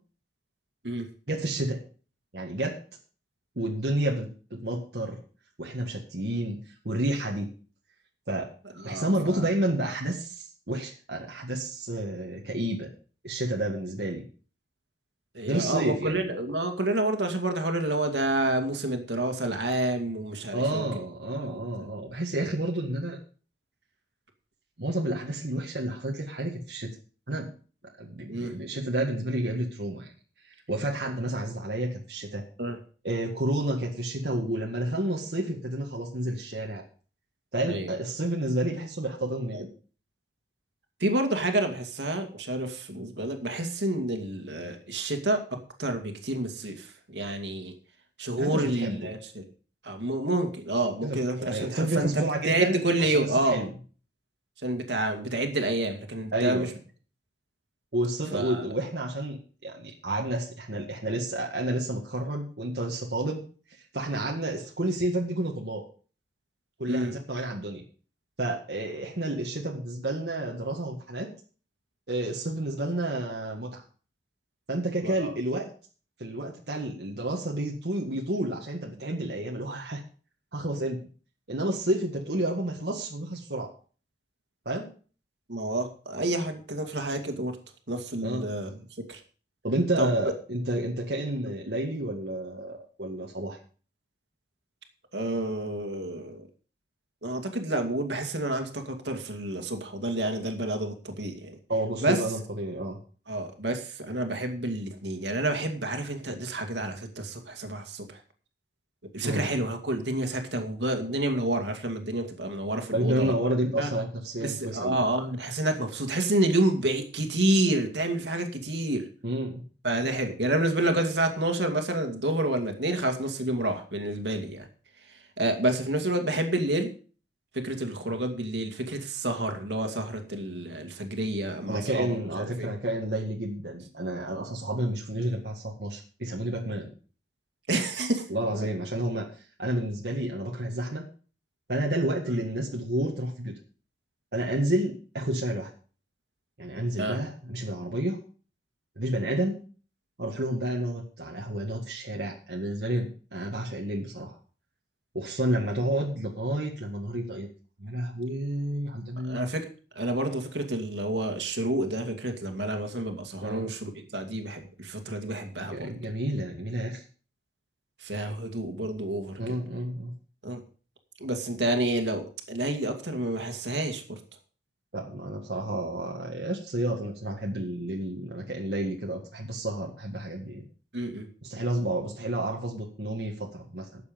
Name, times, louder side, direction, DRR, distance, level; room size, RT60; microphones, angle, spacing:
voice 1, 1.3-1.8 2.3-2.8 3.6-5.2 5.6-6.6 6.9-7.5 8.3-8.5 8.8-12.9 13.2-14.2 15.5-16.2 20.5-23.2 24.8-26.9 27.3-27.5 28.0-30.1 30.7-32.4 33.0-36.8 37.5-39.7 48.4-49.1 51.0-51.2 51.5-53.7 56.3-56.7 57.9-63.4 63.9-65.8 66.8-67.8 68.4-71.3 72.1-73.8 74.7-75.7 76.2-80.0 80.5-81.0 81.5-83.7 84.7-84.9 88.2-88.5 89.6-93.6 101.7-103.0 109.2-109.5 112.9-115.0 119.2-119.6 131.7-136.9 138.3-139.3 139.6-141.0 141.7-143.5 144.3-145.7 146.6-148.2 149.0-149.6 150.2-154.4 155.1-157.5 157.8-159.5 163.4-163.7 165.7-167.0 169.4-170.1 174.9-180.7 181.4-184.0, right 1 dB, 65° right, -1 dB, 1.8 m, -30 dB
voice 2, 8.8-9.5 15.3-20.8 21.5-21.6 28.3-28.5 32.6-32.8 37.7-37.9 39.5-39.6 41.0-45.4 45.8-47.7 48.2-49.4 49.8-53.7 54.6-56.7 58.3-58.6 66.9-67.1 75.0-75.3 85.5-87.5 87.9-88.7 89.1-89.2 90.0-90.1 95.1-96.4 97.2-101.6 102.0-102.2 103.3-108.2 109.1-113.3 113.8-113.9 114.4-119.0 119.8-124.7 125.4-126.9 127.6-132.1 132.4-132.7 137.7-138.7 142.3-142.4 147.0-147.2 159.3-159.6 160.0-165.9 168.0-169.4 170.4-170.6 171.2-174.2 180.9-181.3, right 1 dB, 80° right, 5 dB, 2.3 m, -29 dB
13.0 x 8.3 x 5.2 m, 0.39 s
head